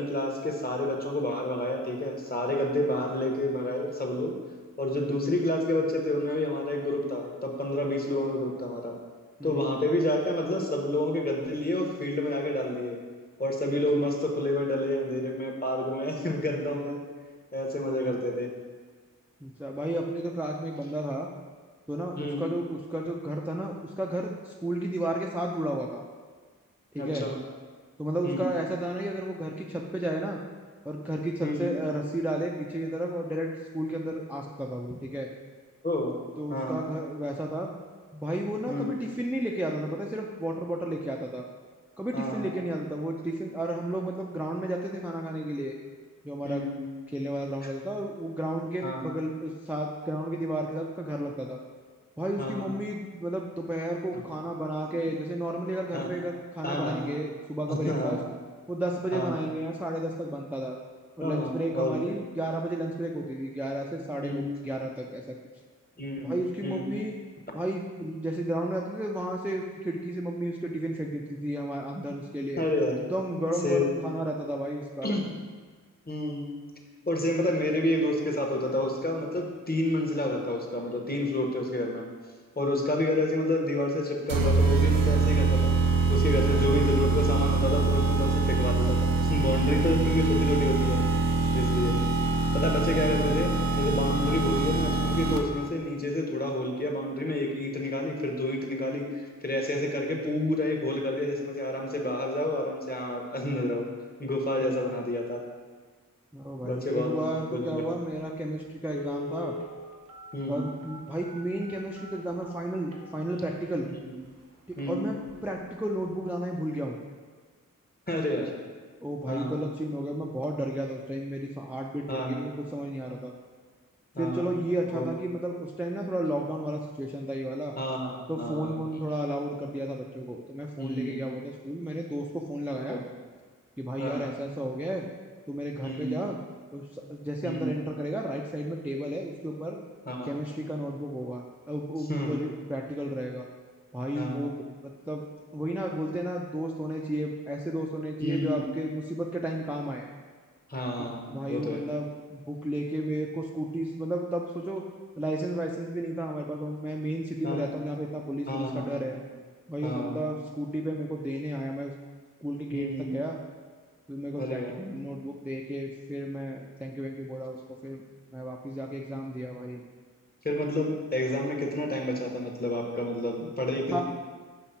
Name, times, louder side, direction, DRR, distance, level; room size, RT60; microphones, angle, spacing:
voice 1, 0.0-4.3 4.8-9.0 9.4-13.0 13.4-17.0 17.5-18.5 22.2-22.4 27.0-27.3 28.2-28.4 31.4-31.7 35.8-36.2 36.5-36.8 38.7-38.9 42.1-42.5 46.4-46.8 48.8-49.0 52.4-52.7 54.8-54.9 55.9-56.1 56.6-57.2 57.7-58.2 59.1-59.3 61.2-61.9 64.2-64.5 66.0-66.3 66.6-66.9 72.6-73.0 73.6-74.0 75.0-75.3 76.1-76.6 77.1-82.0 82.6-85.7 86.1-91.0 91.5-92.0 92.5-103.9 104.2-105.4 106.6-107.8 110.3-110.6 113.9-114.0 114.8-115.1 118.1-118.5 119.3-119.6 122.1-122.4 124.1-124.5 124.9-125.1 127.8-128.8 130.8-131.3 132.8-133.0 134.0-134.3 135.8-136.2 137.4-137.7 140.1-140.3 142.1-142.4 144.1-144.4 148.2-148.7 150.7-151.8 157.4-157.7 158.5-159.0 159.8-160.2 162.7-163.1 164.4-164.8 170.4-174.0, left 1 dB, 30° left, 1 dB, 0.9 m, -29 dB
voice 2, 9.4-9.7 17.8-18.2 19.4-21.3 21.9-26.0 26.9-27.3 28.0-30.4 30.8-35.3 36.4-37.7 38.1-41.5 42.0-45.7 46.2-46.7 47.1-51.6 52.2-58.2 58.7-60.8 61.2-65.4 66.2-67.1 67.5-72.7 73.0-75.1 82.6-82.9 91.8-92.2 104.5-104.8 106.3-109.5 110.5-113.9 114.7-117.0 119.0-123.3 124.2-127.7 128.3-133.0 133.8-135.1 135.5-136.4 136.7-139.8 140.2-143.5 143.9-144.6 144.8-145.2 145.5-150.1 151.0-154.8 155.2-159.2 159.7-161.9 162.4-163.4 164.1-168.0 168.3-169.8 173.9-174.0, right 1 dB, 5° right, -1 dB, 0.4 m, -33 dB
sound 1, 84.3-95.7, right 3 dB, 85° right, 0.6 m, -24 dB
Telephone, 108.9-113.7 114.3-114.4 114.7-114.9 115.3-115.6 115.9-116.0, left 2 dB, 70° right, 1.1 m, -41 dB
5.8 x 3.1 x 5.6 m, 1.5 s
wide cardioid pair, 70°, 34 cm